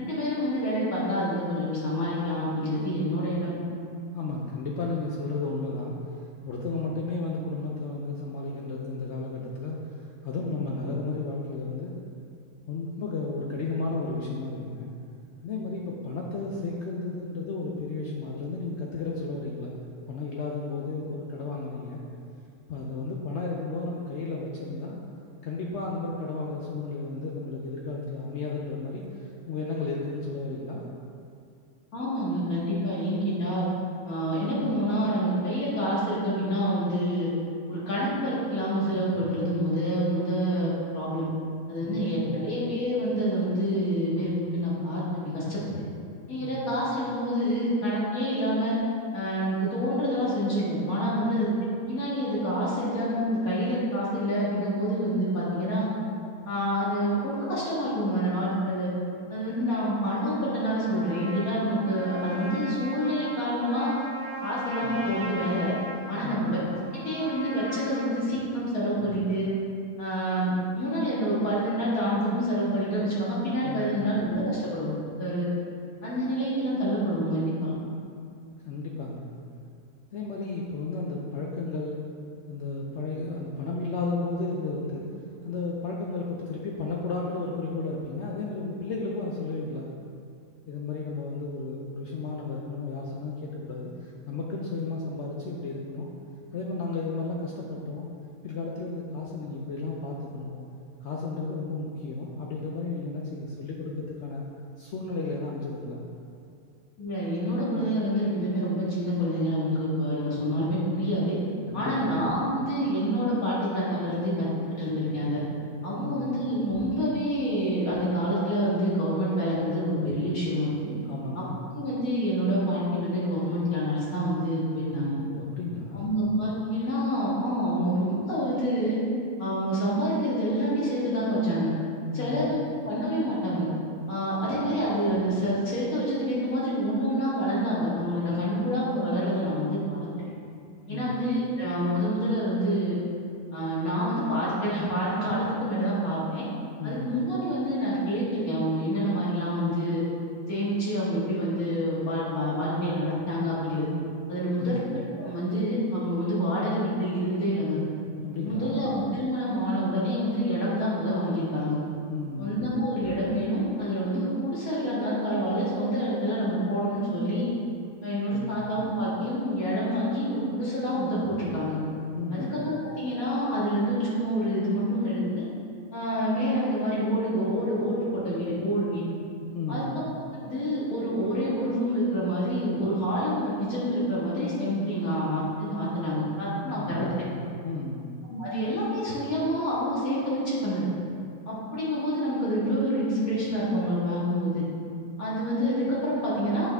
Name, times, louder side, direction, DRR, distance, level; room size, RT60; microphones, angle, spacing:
voice 1, 0.0-3.5 31.9-33.7 34.1-37.3 37.7-41.3 41.7-45.6 46.3-48.8 49.1-55.9 56.5-58.9 59.3-64.0 64.4-65.8 66.1-66.6 66.9-69.5 70.0-74.9 75.2-75.5 76.0-77.7 107.0-111.4 111.7-114.5 114.8-115.4 115.8-120.9 121.3-121.4 121.7-125.2 125.9-129.0 129.4-131.7 132.1-133.7 134.1-140.1 140.9-143.0 143.5-146.4 146.8-150.0 150.5-153.9 154.3-157.8 158.4-161.8 162.4-167.5 168.0-171.8 172.3-175.4 175.9-179.0 179.7-187.1 188.3-190.9 191.5-194.6 195.2-196.7, equal, 75° left, -8 dB, 2.3 m, -27 dB
voice 2, 4.1-6.0 6.4-11.9 12.7-14.9 15.4-19.7 20.1-22.0 22.7-25.0 25.4-30.8 41.8-42.5 46.4-46.7 64.8-65.0 66.2-66.4 73.6-74.1 78.6-79.3 80.1-82.0 82.5-85.1 85.4-89.9 90.7-96.1 96.5-98.1 98.4-100.6 101.0-104.4 104.8-106.1 111.7-112.3 115.9-116.4 121.0-121.6 125.3-126.2 132.1-132.5 140.9-141.2 146.8-147.1 154.6-154.9 158.2-158.8 162.1-162.7 168.3-168.5 172.1-172.6 179.5-180.1 186.6-188.1, left 3 dB, 60° left, -2 dB, 0.9 m, -33 dB
Trumpet, 60.1-68.1, right 1 dB, 35° right, 2.1 m, -38 dB
8.0 x 5.6 x 3.5 m, 2.4 s
omnidirectional pair, 1.5 m